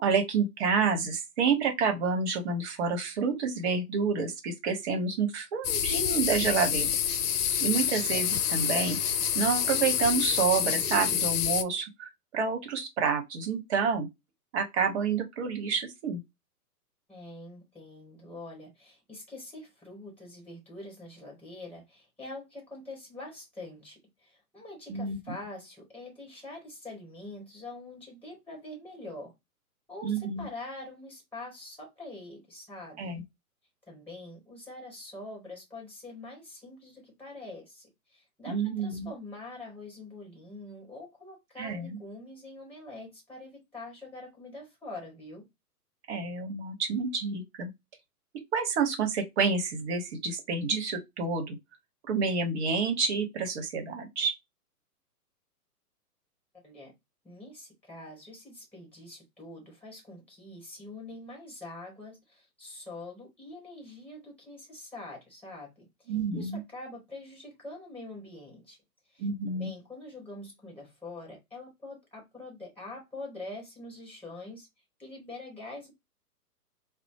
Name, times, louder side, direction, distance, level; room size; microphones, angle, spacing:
voice 1, 0.0-6.9 7.6-9.0 9.3-14.1 14.5-16.2 24.9-25.2 30.0-30.5 33.0-33.2 38.5-39.1 41.6-42.0 46.1-47.7 48.5-51.6 52.1-54.3 66.1-66.6 69.2-69.7, right 5 dB, 45° right, 1.1 m, -29 dB
sound 1, 5.6-11.6, left 9 dB, 75° left, 0.6 m, -28 dB
voice 2, 17.1-29.3 29.9-33.1 33.9-45.4 56.6-56.9 57.2-68.8 69.1-74.7 75.0-75.9, left 2 dB, 5° left, 2.3 m, -45 dB
4.1 x 2.1 x 2.8 m
hypercardioid pair, 125°, 47 cm